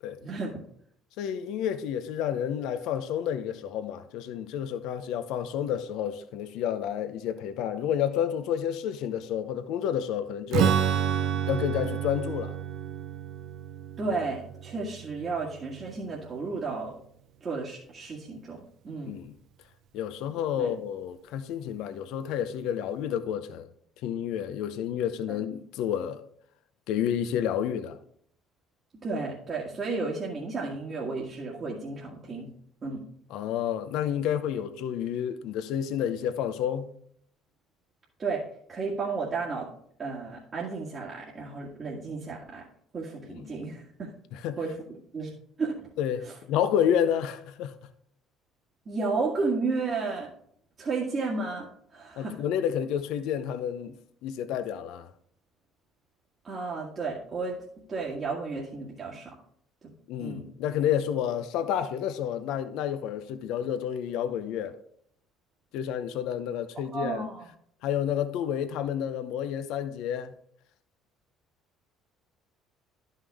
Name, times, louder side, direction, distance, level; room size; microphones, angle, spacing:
voice 1, 0.2-0.6 14.0-16.9 17.4-19.2 20.6-20.7 25.3-25.4 29.0-32.5 32.8-33.0 38.2-38.4 38.7-39.7 40.0-42.6 42.9-44.1 44.6-45.3 45.6-45.8 48.9-50.3 50.8-51.7 51.9-52.4 56.4-57.6 57.9-59.3 59.8-59.9 60.2-60.4 66.9-67.5, right 4 dB, 40° right, 1.8 m, -33 dB
voice 2, 1.2-10.8 11.5-12.6 19.0-19.4 19.9-23.7 24.0-26.2 26.9-28.0 33.3-36.9 43.3-43.5 44.3-44.6 46.0-47.8 52.2-53.9 54.2-55.1 60.1-64.7 65.7-67.3 67.8-70.3, left 9 dB, 75° left, 0.7 m, -30 dB
Strum, 10.5-16.1, right 9 dB, 70° right, 0.6 m, -30 dB
11.0 x 5.6 x 3.5 m
supercardioid pair, 70°, 0 cm